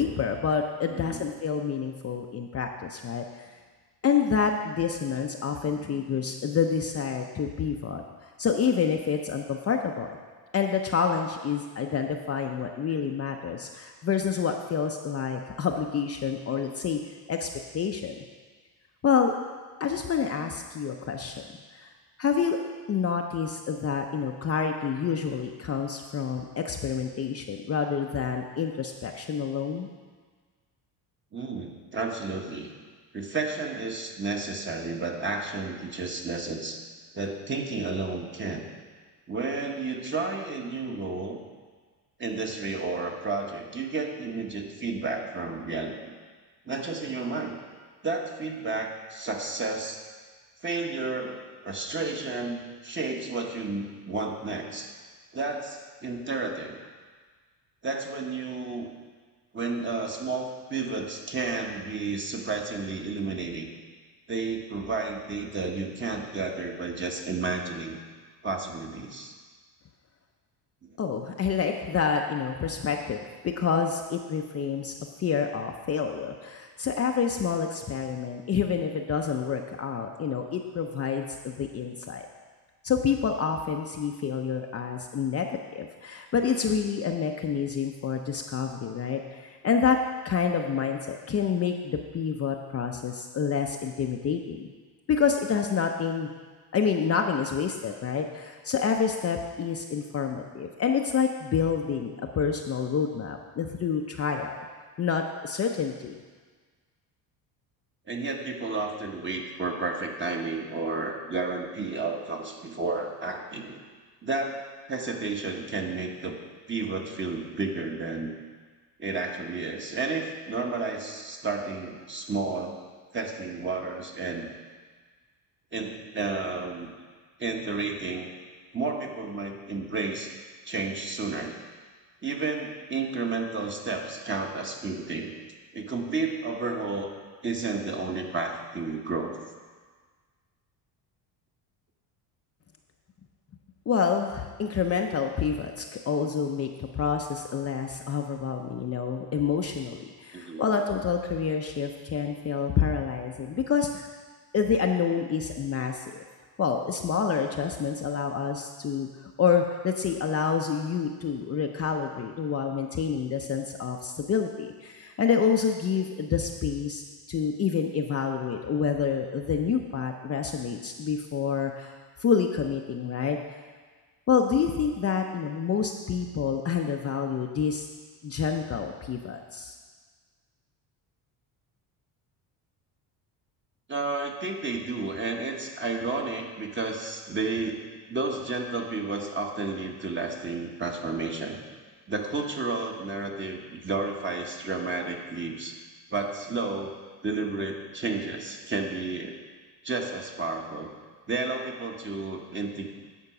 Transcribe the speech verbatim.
paper, but it doesn't feel meaningful in practice, right? And that dissonance often triggers the desire to pivot. So even if it's uncomfortable, and the challenge is identifying what really matters versus what feels like obligation or, let's say, expectation. Well, I just want to ask you a question. Have you noticed that, you know, clarity usually comes from experimentation rather than introspection alone? Mm, absolutely. Reflection is necessary, but action teaches lessons that thinking alone can't. When you try a new role, industry, or a project, you get immediate feedback from reality, not just in your mind. That feedback, success, failure, frustration, shapes what you want next. That's iterative. That's when you, when uh, small pivots can be surprisingly illuminating. They provide data you can't gather by just imagining possibilities. Oh, I like that, you know, perspective because it reframes a fear of failure. So every small experiment, even if it doesn't work out, you know, it provides the insight. So people often see failure as negative, but it's really a mechanism for discovery, right? And that kind of mindset can make the pivot process less intimidating because it has nothing, I mean, nothing is wasted, right? So every step is informative. And it's like building a personal roadmap through trial, not certainty. And yet people often wait for perfect timing or guarantee outcomes before acting. That hesitation can make the pivot feel bigger than it actually is. And if normalize starting small, testing waters, and in, um, iterating, more people might embrace change sooner. Even incremental steps count as pivoting. A complete overhaul isn't the only path to growth. Well, incremental pivots c- also make the process less overwhelming, you know, emotionally. While a total career shift can feel paralyzing because the unknown is massive. Well, smaller adjustments allow us to, or let's say, allows you to recalibrate while maintaining the sense of stability. And they also give the space to even evaluate whether the new path resonates before fully committing, right? Well, do you think that, you know, most people undervalue these gentle pivots? Uh, I think they do, and it's ironic because they those gentle pivots often lead to lasting transformation. The cultural narrative glorifies dramatic leaps, but slow, deliberate changes can be just as powerful. They allow people to integ-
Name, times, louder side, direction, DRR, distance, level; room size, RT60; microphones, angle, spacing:
voice 1, 0.0-3.5 4.0-10.2 10.5-17.5 17.7-18.2 19.0-19.3 19.8-21.4 21.7-21.9 22.2-22.6 22.9-29.9 71.0-74.9 75.2-82.3 82.8-90.0 90.2-94.7 95.1-96.3 96.7-104.7 105.0-106.2 143.9-154.1 154.5-156.2 156.6-167.0 167.3-171.9 172.2-173.4 174.3-177.9 178.2-179.7, left 7 dB, 30° left, 3 dB, 0.6 m, -28 dB
voice 2, 0.9-1.2 20.4-20.5 31.3-32.7 33.1-36.8 37.1-38.6 39.3-41.4 42.2-46.2 46.6-47.6 48.0-50.0 50.6-54.9 55.3-56.8 57.8-58.9 59.5-63.7 64.3-68.0 68.4-69.3 70.8-71.0 108.1-113.8 114.2-114.6 114.9-116.4 116.7-118.3 119.0-122.8 123.1-124.5 125.7-126.9 127.4-128.3 128.7-130.3 130.6-131.5 132.2-135.3 135.7-137.1 137.4-139.4 146.2-146.3 150.3-150.8 183.9-187.8 188.1-191.6 192.1-195.8 196.1-196.9 197.2-199.4 199.8-200.9 201.3-202.9, right 3 dB, 25° right, 2 dB, 1.2 m, -32 dB
9.7 x 4.5 x 6.0 m, 1.5 s
hypercardioid pair, 70°, 49 cm